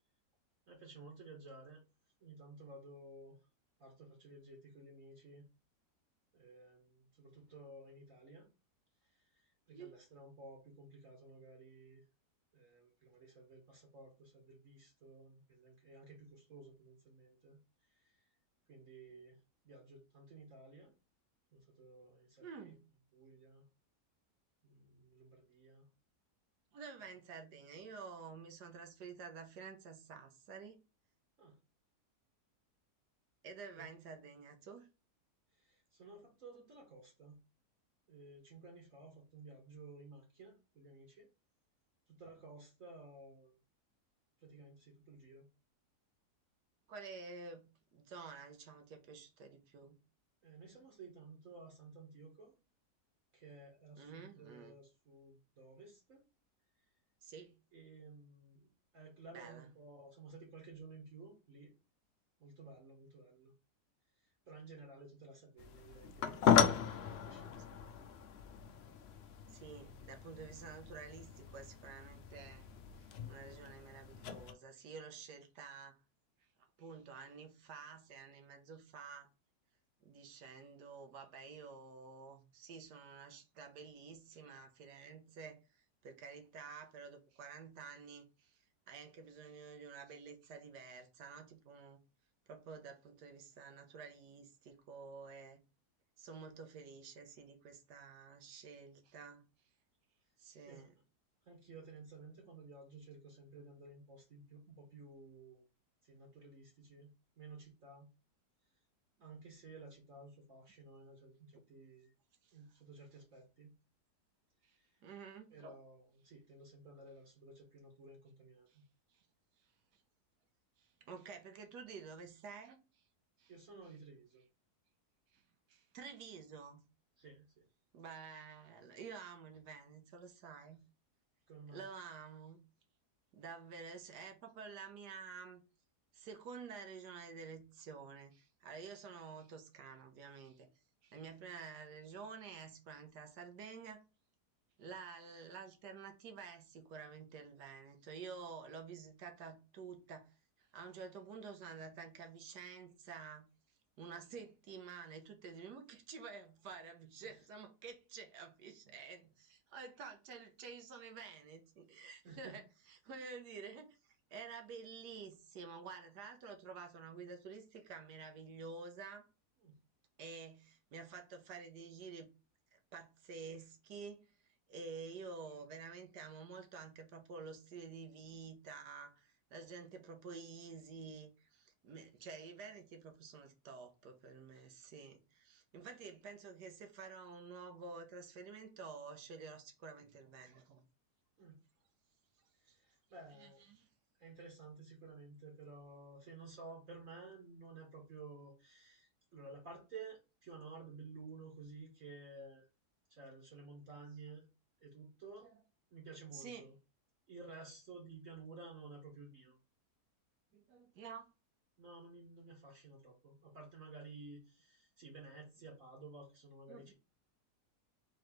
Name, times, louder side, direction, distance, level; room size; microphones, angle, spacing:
voice 1, 0.7-1.8 2.2-3.4 3.8-5.5 6.3-8.5 9.0-12.0 12.5-17.6 17.9-18.3 18.7-20.9 21.5-22.7 23.1-23.7 24.6-25.9 31.4-31.6 33.7-33.9 35.5-37.4 38.1-41.3 42.1-43.5 44.4-45.5 50.4-52.6 53.3-56.2 57.7-61.7 62.4-63.5 64.5-66.5 67.1-67.6 100.6-100.9 101.4-105.6 106.0-108.1 109.2-112.1 112.5-113.7 114.8-114.9 115.5-118.8 123.5-124.4 127.2-127.6 131.5-131.8 157.2-157.4 162.2-162.6 169.6-169.8 184.5-184.7 185.8-185.9 191.4-191.6 192.6-193.6 194.2-202.7 203.1-204.4 204.8-205.5 205.9-206.7 207.3-209.6 211.8-216.9, right 3 dB, 55° right, 1.5 m, -54 dB
voice 2, 22.4-22.8 26.7-30.8 33.4-34.9 46.9-50.0 54.0-54.8 57.2-57.5 59.3-59.6 67.8-67.9 69.5-72.7 73.0-76.0 76.4-76.5 76.8-79.3 80.0-88.6 88.9-92.0 92.5-95.6 96.2-99.4 100.4-100.9 112.4-112.5 114.6-114.8 115.0-115.7 118.7-118.8 119.1-119.2 120.8-123.0 123.4-123.5 125.3-125.4 125.7-126.8 127.9-130.8 131.7-132.6 133.3-135.6 136.1-140.7 141.0-144.0 144.8-150.3 150.6-153.5 154.0-162.6 162.9-169.3 170.2-172.3 172.7-190.8 192.7-192.8 193.4-193.9 205.4-205.5 206.3-206.7 210.5-211.3 216.7-216.9, right 5 dB, 80° right, 1.4 m, -51 dB
sound 1, 65.6-74.5, left 7 dB, 85° left, 0.5 m, -36 dB
3.8 x 3.2 x 4.3 m
omnidirectional pair, 1.7 m